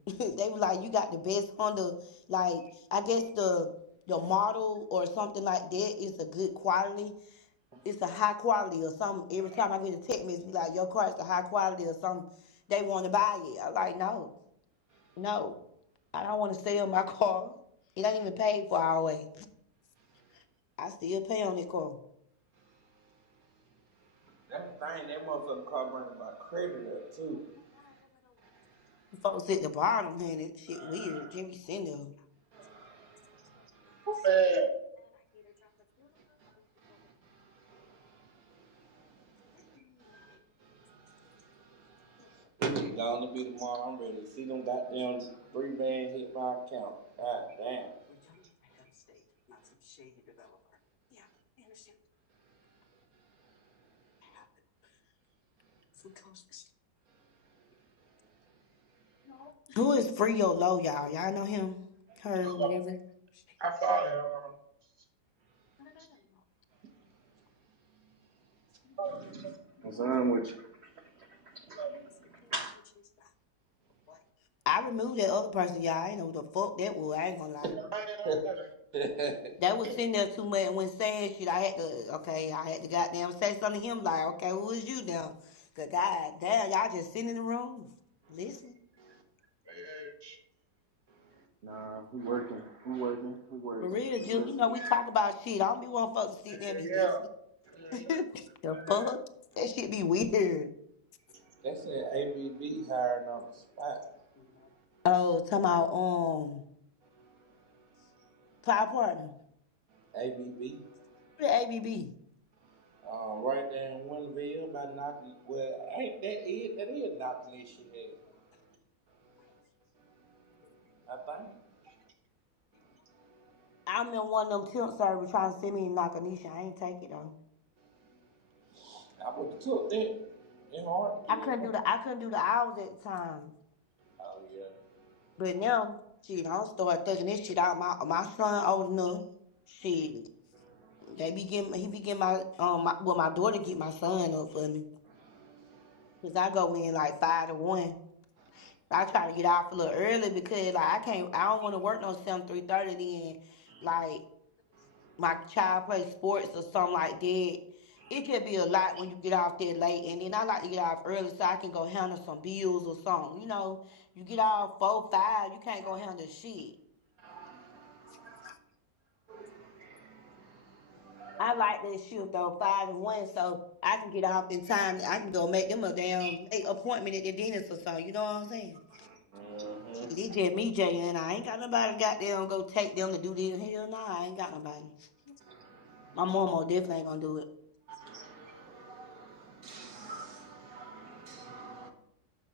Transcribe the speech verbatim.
They were like, you got the best Honda. Like, I guess the the model or something like that is a good quality. It's a high quality or something. Every time I get a text message, be like, your car is a high quality or something. They want to buy it. I'm like, no, no. I don't want to sell my car. It ain't even paid for our way. I still pay on this car. That's the thing, that motherfucking car running by credit up too. Folks at the bottom, man, that shit weird. Jimmy Cinder. Man. It's gonna be tomorrow. I'm ready to see them goddamn three bands hit my account. God damn. Not some shady developer. Yeah, I understand. Happen. If we close this. No. Who is Frio Low, y'all? Y'all know him? Her, whatever. I follow him. What's on with you? I removed that other person, y'all. I ain't know what the fuck that was. I ain't gonna lie. That was sitting there too much. And when saying shit, I had to, okay, I had to goddamn say something to him. Like, okay, who is you now? Cause goddamn, y'all just sitting in the room. Listen. Nah, we working. We working. We working. Marita, just, you know, we talk about shit. I don't be wanting folks to sit there and be listening. The fuck? That shit be weird. They said A B B hiring on the spot. Oh, talking about um Cloud Partner. A B B. What A B B? Uh, right there in Winterville by knocking. Well, ain't that it? That is knocking this shit head. I think. I'm in one of them temp servers trying to send me to Nakanisha. I ain't take it though. I would have took that. It's hard. I couldn't do the I couldn't do the hours at the time. Oh yeah. But now, shit, I don't start thugging this shit out. My my son old enough. Shit. They be getting he be getting my um my, well my daughter get my son up for me. Cause I go in like five to one. I try to get off a little early because like I can't I don't want to work no seven three thirty then like my child plays sports or something like that. It can be a lot when you get off there late, and then I like to get off early so I can go handle some bills or something. You know, you get off four, five, you can't go handle shit. I like that shift though, five and one, so I can get off in time. I can go make them a damn appointment at the dentist or something. You know what I'm saying? Mm-hmm. It's just me, Jay, and I ain't got nobody goddamn go take them to do this. Hell no, nah, I ain't got nobody. My mama definitely ain't gonna do it.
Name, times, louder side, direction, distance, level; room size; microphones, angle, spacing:
voice 1, 0.1-2.0 2.3-2.6 2.9-3.7 4.1-7.1 7.9-12.2 12.7-14.3 15.2-15.6 16.1-17.6 18.0-19.5 20.8-22.0 27.8-27.9 29.2-32.1 49.9-50.1 50.4-50.5 51.2-51.3 51.7-51.8 54.4-54.5 56.2-56.6 59.3-61.8 62.2-63.0 65.8-66.0 74.1-74.2 74.7-77.7 79.6-85.3 85.8-87.8 88.3-88.7 93.8-97.1 97.9-99.2 99.6-100.7 105.0-106.6 108.7-109.3 111.4-112.1 123.9-127.4 131.5-133.5 135.4-136.0 136.2-139.2 139.7-140.2 141.1-144.8 146.2-148.0 148.6-153.4 153.8-154.2 155.2-157.6 158.1-166.7 168.4-168.5 171.4-173.6 173.8-178.8 180.1-184.9 186.1-187.5, left 6 dB, 70° left, 1.1 m, -31 dB
voice 2, 24.5-28.0 28.4-29.0 30.7-31.4 32.5-34.1 36.4-36.5 36.8-48.0 62.1-62.2 77.6-77.7 78.2-78.7 78.9-79.5 79.8-80.0 88.3-88.6 89.0-89.2 91.1-91.9 97.7-97.9 101.3-104.1 104.6-104.7 107.1-108.5 109.9-111.4 112.6-118.2 119.2-119.5 120.0-121.6 123.1-123.9 128.0-128.2 128.6-131.7 134.2-135.4 139.8-140.1 140.5-141.2 142.7-142.8 145.1-146.4 148.4-148.7 153.7-153.9 154.7-155.2 158.0-158.1 165.8-166.0 166.6-166.7 167.2-168.5 169.3-171.5 176.2-176.4 178.9-180.4 185.4-186.4 187.9-191.9, right 4 dB, 60° right, 1.4 m, -39 dB
voice 3, 34.1-34.7 62.4-62.7 63.6-64.5 69.0-69.5 71.7-71.9 77.9-78.6 89.7-90.4 96.6-97.2 97.7-98.2 98.7-99.1, right 5 dB, 25° right, 0.5 m, -31 dB
voice 4, 69.1-69.5 69.8-70.7 71.0-71.9 72.3-72.7 91.6-95.0, right 4 dB, 80° right, 0.5 m, -36 dB
6.2 x 5.4 x 5.6 m
omnidirectional pair, 1.9 m